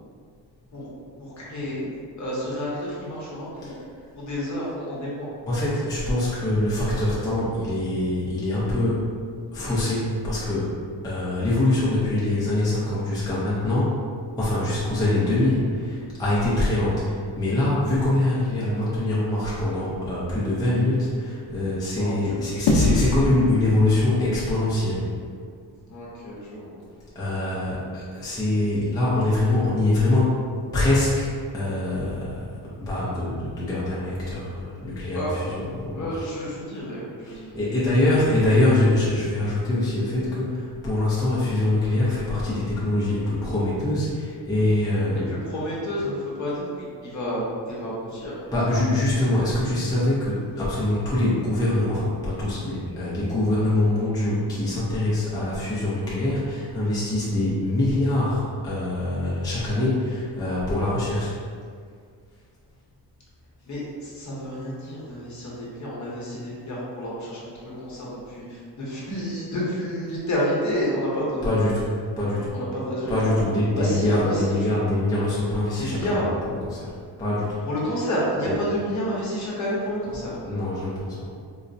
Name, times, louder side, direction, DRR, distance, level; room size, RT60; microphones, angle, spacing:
voice 1, 1.2-3.8 4.1-5.3 22.0-22.6 25.9-26.8 35.1-35.3 35.9-37.6 38.2-38.6 45.3-46.7 47.0-47.4 47.7-48.4 63.7-71.7 72.5-73.4 73.7-74.8 75.8-76.3 77.6-80.4, equal, 40° left, -6 dB, 0.9 m, -30 dB
voice 2, 5.5-9.1 9.5-14.0 14.4-25.1 27.1-30.4 30.7-36.3 37.2-45.3 48.5-61.3 71.4-71.9 72.2-72.5 73.1-76.2 76.5-76.9 77.2-77.6 78.4-78.5 80.4-81.3, left 1 dB, 10° left, -9 dB, 0.5 m, -24 dB
sound 1, 22.7-25.3, left 2 dB, 60° left, 0.5 m, -24 dB
3.9 x 2.1 x 2.5 m, 2.1 s
cardioid pair, 130°, 44 cm